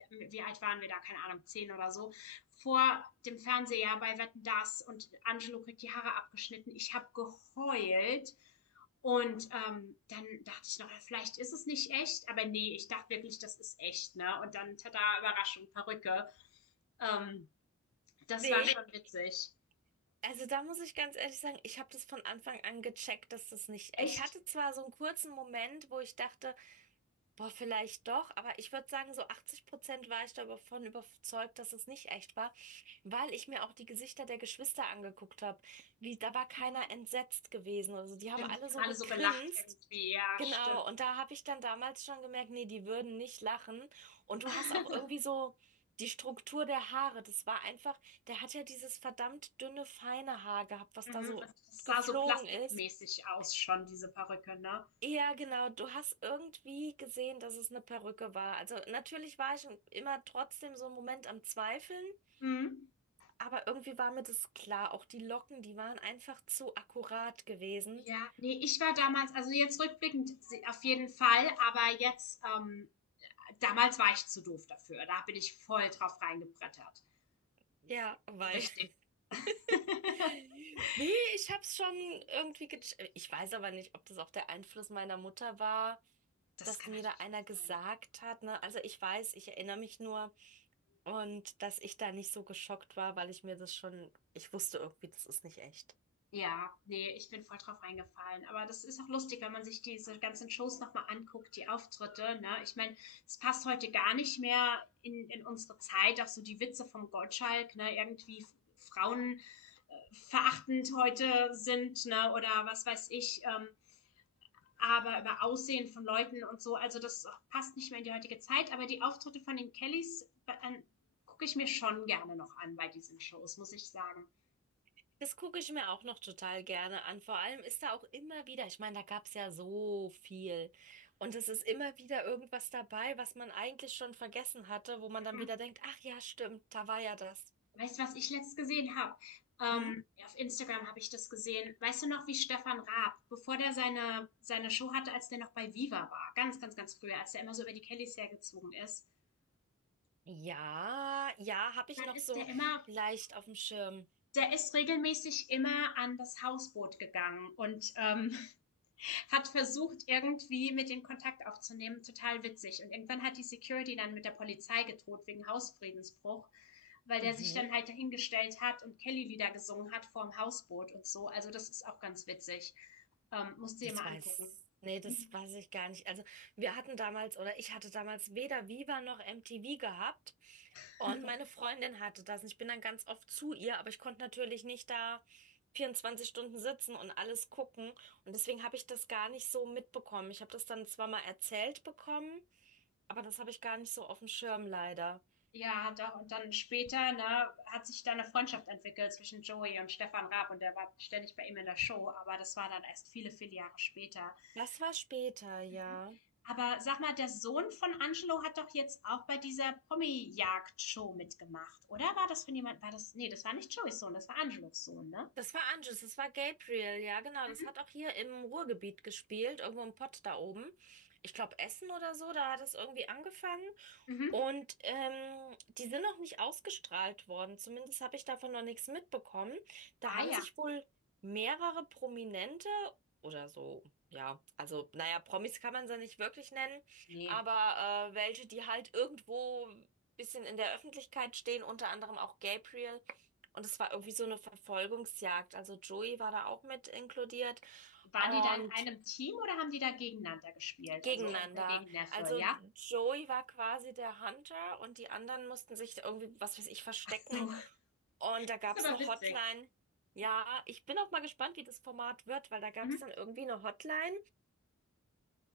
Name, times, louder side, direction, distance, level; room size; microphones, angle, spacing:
voice 1, 0.1-8.3 8.8-16.3 17.0-17.5 18.3-18.8 19.1-19.5 24.0-24.3 38.4-39.4 39.9-40.8 44.5-45.0 51.1-51.4 51.9-52.4 52.7-54.9 62.4-62.9 68.1-72.9 73.2-76.9 78.5-78.9 79.3-80.4 80.8-81.2 86.6-87.0 96.3-108.5 108.8-113.7 114.8-120.8 121.4-124.3 135.3-135.5 137.8-149.0 152.0-152.1 152.4-152.8 154.3-158.5 159.0-173.0 173.3-174.5 175.1-175.3 180.7-181.3 195.5-204.6 205.9-206.0 206.4-215.3 217.6-217.7 224.1-224.4 230.0-230.5 237.1-237.4 248.1-252.6 257.3-257.7 258.8-259.4 262.8-263.0, left 7 dB, 80° left, 0.4 m, -37 dB
voice 2, 20.2-24.3 24.5-26.9 27.4-39.5 40.4-45.5 46.0-51.4 51.9-52.7 55.0-62.1 63.4-68.1 77.8-78.8 79.5-79.8 80.2-86.0 86.6-90.6 91.1-94.1 94.3-95.8 125.2-137.4 139.7-139.9 150.3-154.1 167.2-167.7 173.8-174.3 174.8-180.1 180.4-180.7 181.0-192.4 193.1-195.2 204.6-206.2 215.4-224.1 224.3-230.8 231.2-232.9 233.2-233.8 234.1-239.8 240.2-243.0 243.5-244.4 244.7-248.7 251.0-251.8 252.1-257.6 258.2-259.7 260.2-264.3, right 6 dB, 35° right, 0.4 m, -40 dB
4.4 x 2.1 x 3.2 m
head